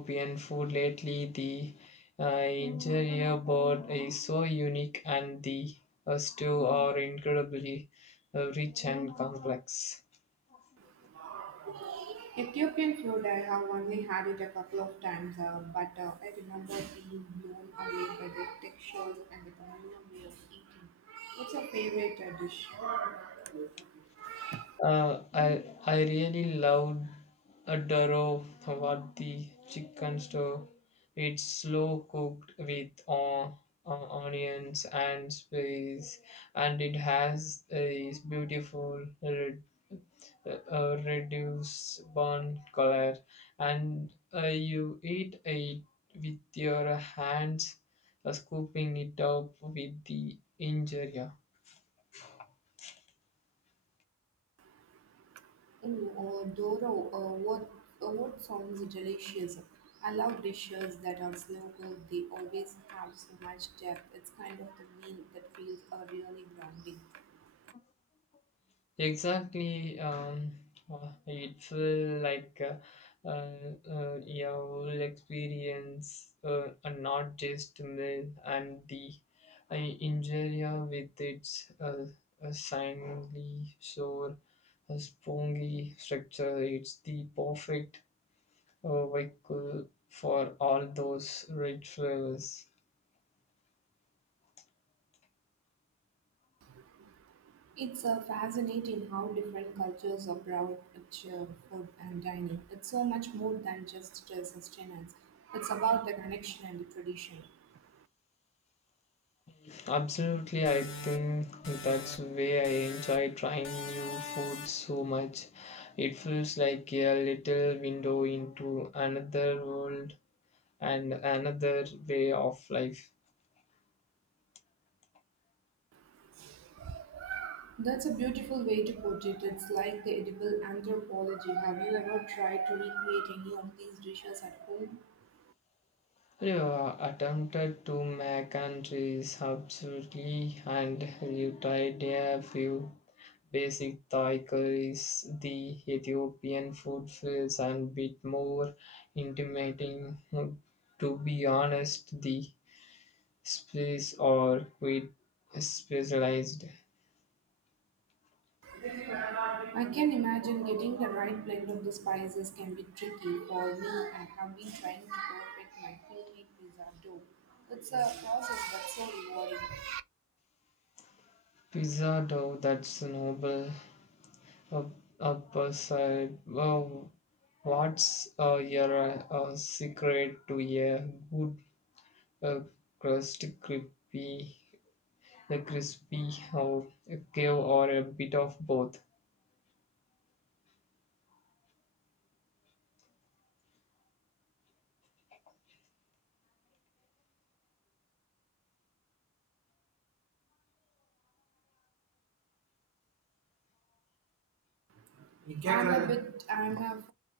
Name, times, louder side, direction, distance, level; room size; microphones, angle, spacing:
voice 1, 0.0-5.7 6.1-10.0 24.3-24.5 24.8-27.2 27.7-30.7 31.2-33.6 33.9-39.6 39.9-45.8 46.1-47.7 48.2-51.3 52.1-52.5 52.8-52.9 69.0-79.2 79.5-82.1 82.4-84.4 84.9-87.9 88.8-89.9 90.1-92.6 109.6-120.1 120.8-123.1 136.4-150.6 151.0-152.5 152.8-153.0 153.4-155.1 155.5-156.8 171.7-174.0 174.4-177.1 177.6-181.6 182.4-182.7 183.0-183.9 184.1-184.5 185.3-188.9, left 3 dB, 35° left, 0.3 m, -33 dB
voice 2, 10.8-24.8 54.6-54.8 55.3-67.5 96.7-97.2 97.4-107.9 125.9-135.1 158.6-170.0 205.2-207.1, right 7 dB, 80° right, 0.3 m, -36 dB
sound 1, 110.7-112.4 112.6-113.3 113.6-114.9, left 4 dB, 80° left, 0.6 m, -42 dB
2.2 x 2.1 x 2.8 m
head